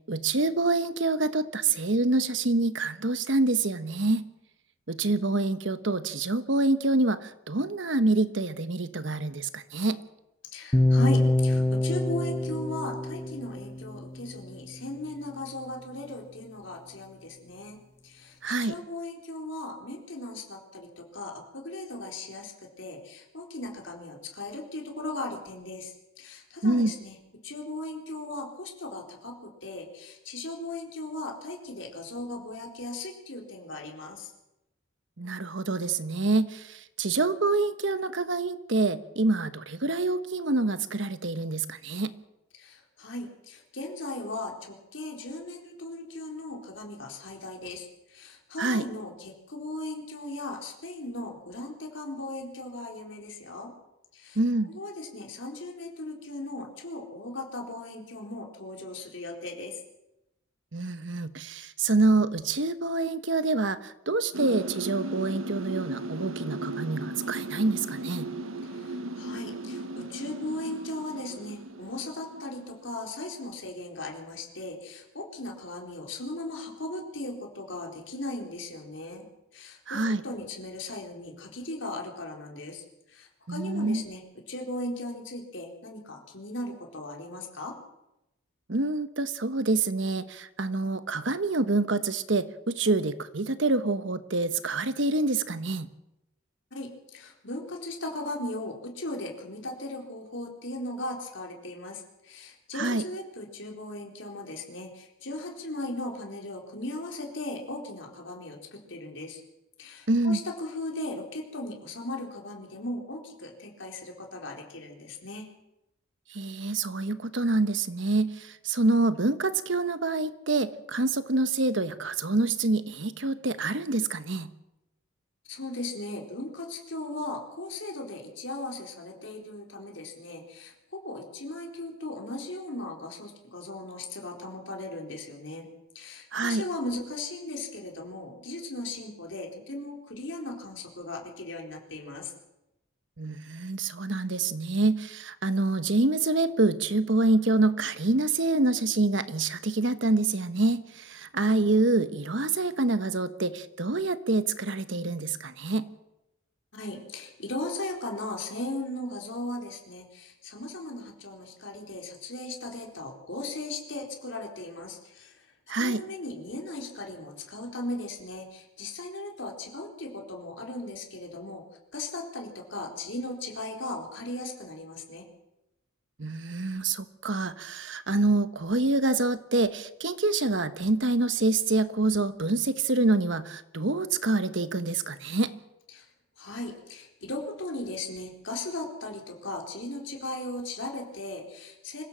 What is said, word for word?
宇宙望遠鏡が撮った星雲の写真に感動したんですよね。宇宙望遠鏡と地上望遠鏡にはどんなメリットやデメリットがあるんですかね。はい。宇宙望遠鏡は大気の影響を受けずに鮮明な画像が撮れるっていうのが強みですね。地はい。上望遠鏡はメンテナンスだったりとかアップグレードがしやすくて大きな鏡を使えるっていうところが利点です。たうん。だですね、宇宙望遠鏡はコストが高くて、地上望遠鏡は大気で画像がぼやけやすいっていう点があります。なるほどですね。地上望遠鏡の鏡って今どれぐらい大きいものが作られているんですかね。はい。現在は直径じゅうメートル級の鏡が最大です。ハワイはい。のケック望遠鏡やスペインのグランテカン望遠鏡が有名ですよ。うん。今後はですね、さんじゅうメートル級の超大型望遠鏡も登場する予定です。うんうん。その宇宙望遠鏡ではどうして地上望遠鏡のような大きな鏡が使えないんですかね。はい。宇宙望遠鏡はですね、重さだったりとかサイズの制限がありまして、大きな鏡をそのまま運ぶっていうことができないんですよね。ロケはい。ットに積めるサイズに限りがあるからなんです。うー他にもですん。ね、宇宙望遠鏡について何か気になることはありますか？うーんと、そうですね。あの、鏡を分割して宇宙で組み立てる方法って使われているんですかね。はい。分割した鏡を宇宙で組み立てる方法っていうのが使われています。ジェームズ・はい。ウェッブ宇宙望遠鏡もですね、じゅうはちまいのパネルを組み合わせて大きな鏡を作っているんです。こうしたうん。工夫でロケットに収まる鏡でも大きく展開することができるんですね。へえ、そういうことなんですね。その分割鏡の場合って観測の精度や画像の質に影響ってあるんですかね。そうですね。分割鏡は高精度で位置合わせされているためですね、ほぼ一枚鏡と同じような画素画像の質が保たれるんですよね。調はい。整は難しいんですけれども、技術の進歩でとてもクリアな観測ができるようになっています。うーん、そうなんですね。あの、ジェームズ・ウェッブ宇宙望遠鏡のカリーナ星雲の写真が印象的だったんですよね。ああいう色鮮やかな画像ってどうやって作られているんですかね。はい。色鮮やかな星雲の画像はですね、様々な波長の光で撮影したデータを合成して作られています。普はい。通の目に見えない光も使うためですね、実際の目とは違うっていうこともあるんですけれども、ガスだったりとか塵の違いがわかりやすくなりますね。うーん、そっか。あの、こういう画像って研究者が天体の性質や構造を分析するのにはどう使われていくんですかね。はい。色ごとにですね、ガスだったりとか塵の違いを調べて、星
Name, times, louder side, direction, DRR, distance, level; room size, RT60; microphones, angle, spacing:
voice 1, 0.1-4.2 4.9-10.0 18.4-18.7 26.6-26.9 35.2-42.1 48.6-48.8 54.4-54.7 60.7-68.3 79.9-80.2 83.5-84.0 88.7-95.9 102.7-103.0 110.1-110.4 116.3-124.5 136.3-136.6 143.2-155.9 165.7-166.0 176.2-185.5, right 2 dB, 65° right, 12 dB, 1.2 m, -26 dB
voice 2, 10.4-27.2 27.4-34.3 42.5-53.7 54.1-54.4 54.6-59.8 68.6-79.2 79.5-84.2 84.5-87.7 96.7-109.4 109.8-115.5 125.5-135.7 135.9-142.3 156.7-165.5 165.8-171.6 171.9-175.3 185.9-186.1 186.4-192.0, left 2 dB, 65° left, 1 dB, 4.3 m, -37 dB
sound 1, 10.7-14.8, left 1 dB, 15° left, 1.0 m, -26 dB
sound 2, 64.3-73.2, right 2 dB, 85° right, 1.4 m, -36 dB
25.0 x 16.5 x 7.5 m, 0.90 s
head